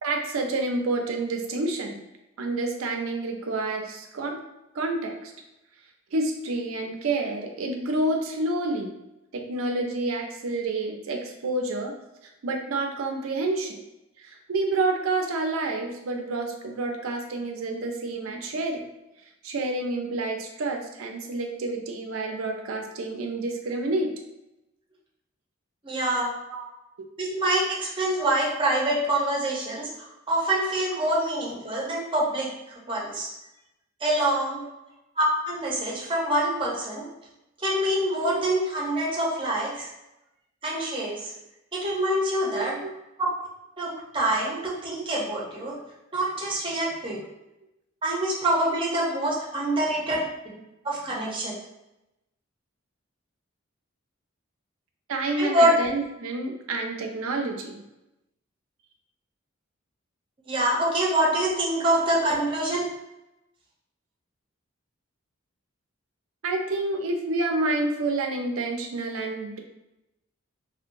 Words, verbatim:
That's such an important distinction. Understanding requires con- context, history, and care. It grows slowly. Technology accelerates exposure but not comprehension. We broadcast our lives, but broad- broadcasting isn't the same as sharing. Sharing implies trust and selectivity, while broadcasting indiscriminate. Yeah, which might explain why private conversations often feel more meaningful than public ones. A long, thoughtful message from one person can mean more than hundreds of likes and shares. It reminds you that someone took time to think about you, not just react to you. Time is probably the most underrated of connection. Time And and what attention and technology. Yeah, okay, what do you think of the conclusion? I think if we are mindful and intentional and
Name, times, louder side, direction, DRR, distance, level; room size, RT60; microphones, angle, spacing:
voice 1, 0.0-2.0 2.4-4.4 4.7-5.3 6.1-8.9 9.3-12.0 12.4-13.8 14.2-18.8 19.4-24.1 26.5-26.7 38.2-38.4 42.3-42.9 49.6-49.8 50.1-50.2 55.1-57.8 66.4-69.6, right 2 dB, 90° right, 3 dB, 0.5 m, -29 dB
voice 2, 25.8-26.3 27.2-32.5 32.9-33.3 34.0-34.6 35.2-37.1 37.6-39.9 40.6-41.3 41.7-42.8 43.2-43.3 43.8-45.8 46.1-47.2 48.0-50.2 50.8-51.5 55.4-55.7 60.5-62.8, right 1 dB, 25° right, -4 dB, 0.6 m, -25 dB
2.8 x 2.1 x 2.5 m, 0.93 s
head